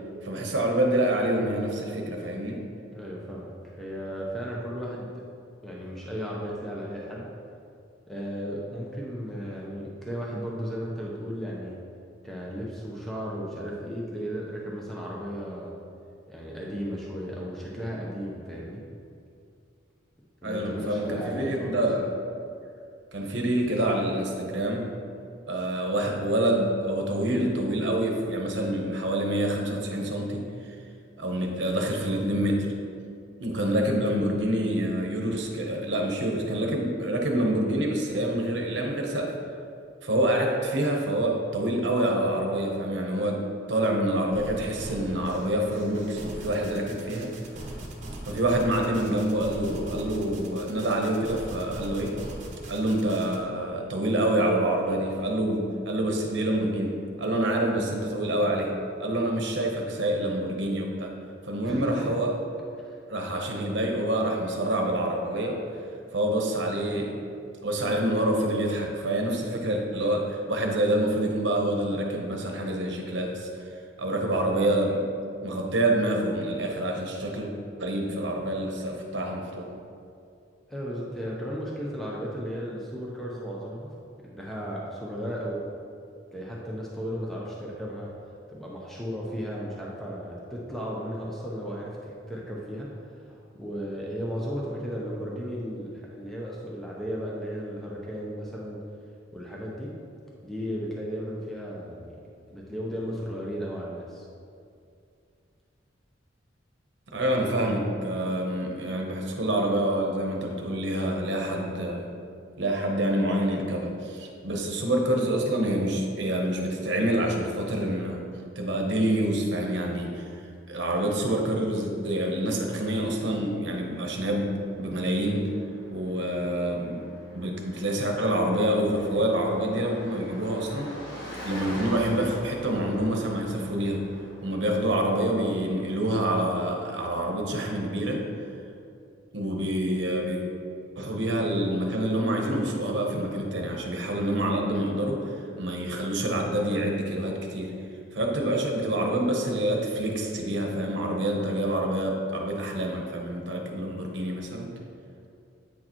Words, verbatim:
فبحسها عربيات دي لايقة عليهم، هي نفس الفكرة، فاهمني؟ ايوه فاهمك، هي فعلا كل واحد يعني مش اي عربيه تليق على اي حد. آه، ممكن آه، يعني تلاقي واحد برضو زي ما انت بتقول يعني كلبس وشعر ومش عارف ايه، تلاقيه راكب مثلا عربيه يعني قديمه شويه او شكلها قديم، فاهمني؟ ما ايوه انا يعجبكش فاهم. كان في العادي فيديو خالص. كده، كان في ريل كده على الانستجرام. آه واحد ولد هو طويل طويل قوي، يعني مثلا من حوالي مية وخمسة وتسعين سنتي، او مت- داخل في ال اتنين متر. وكان راكب لامبورجيني آه، يوروس ك... لا مش يوروس، كان راكب راكب لامبورجيني بس اللي هي من غير اللي هي من غير سقف. فهو قاعد فيها، فهو طويل قوي على العربية، فاهم يعني؟ هو طالع من العربية كده تحس إن عربية في روبلوكس وفي واحد راكب فيها. ففي واحد معدي من جنبه قال له قال له نادى عليه كده، فقال له إيه؟ قال له أنت طويل قوي على العربية دي. فقال له قال له بس دي لامبورجيني. قال له أنا عارف بس أنت طويل قوي عليها. قال له أنا مش شايفك سايق لامبورجيني وبتاع. فالمهم راح هو راح عشان يضايقه بقى، راح مسرع بالعربية. فهو بص عليه بص عليه من ورا وفضل يضحك. فهي نفس الفكرة، اللي هو واحد زي ده المفروض يكون بقى هو ده اللي راكب مثلا حاجة زي جيكلاتس، أو راكب عربية مغطية دماغه من الآخر عشان شكله غريب في العربية اللي السقف بتاعها مفتوح. ايوه بالظبط، هي كمان مشكله العربيات اللي هي السوبر كارز معظمها انها صغيره قوي، تلاقي حتى الناس طويله ما تعرفش تركبها، تبقى محشوره فيها مش عارفه تطلع منها اصلا لو عرفت تركب فيها. وهي معظمها تبقى كده اللامبورجيني اللي هي أصل العادية بقى اللي هي الهركان مثلا والحاجات دي، دي بتلاقي دايما فيها يعني بتلاقيهم دايما صغيرين أوي على الناس. أيوة أنا فاهمك. أم، يعني بحس كل عربية زي ما أنت بتقول ليها ليها حد ليها حد يعني معين يركبها. بس السوبر كارز أصلا هي مش هي مش بتتعمل عشان خاطر إن تبقى ديلي يوز، فاهم يعني؟ العربيات السوبر كارز دي يعني الناس الأغنياء أصلا، يعني عشان هي بملايين، وبتلاقي سعر العربية أوفر. فهو العربيات دي لما بيجيبوها أصلا، لما بيكونوا رايحين بقى في حتة وعندهم مثلا ما يسافروا بيها، هما بياخدوا عربية بينقلوها على على عربية شحن كبيرة، وبيروحوا بيها المكان اللي هم عايزينه ويسوقوها بقى في المكان التاني، عشان بيحاولوا إن هم على قد ما يقدروا ما يخلوش العداد يعد كيلوات كتير. فهي بتبقى شا- بتبقى عربيات بس اللي هي تفليكس بيها، فاهم؟ عربيات انت جايب عربية عربية أحلامك، فاهم؟ انت راكب لامبورجيني مثلا.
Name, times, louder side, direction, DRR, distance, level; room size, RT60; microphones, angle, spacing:
voice 1, 0.2-2.6 20.4-22.1 23.1-24.9 25.5-30.7 31.2-32.7 33.4-39.3 40.0-43.4 43.7-47.3 48.2-52.1 52.7-58.7 59.0-61.1 61.5-62.3 63.1-65.6 66.1-67.1 67.6-73.7 74.0-75.0 75.4-77.5 77.8-79.7 107.1-112.1 112.6-118.2 118.6-120.3 120.7-125.5 125.9-126.9 127.3-130.9 131.4-134.0 134.4-138.2 139.3-140.4 141.0-147.7 148.1-154.7, right 1 dB, 65° right, 1 dB, 0.9 m, -27 dB
voice 2, 2.9-5.1 5.6-7.3 8.1-11.8 12.2-15.7 16.3-18.8 20.4-21.8 47.6-47.8 61.6-61.8 62.8-63.0 80.7-83.9 84.2-85.6 86.3-88.1 88.5-98.8 99.3-99.9 100.4-102.2 102.5-104.3, equal, ahead, -5 dB, 0.7 m, -35 dB
sound 1, 44.3-53.4, right 1 dB, 40° right, 1.0 m, -40 dB
Car passing by, 123.2-136.2, equal, 55° left, 1.8 m, -45 dB
8.7 x 6.4 x 3.0 m, 2.4 s
head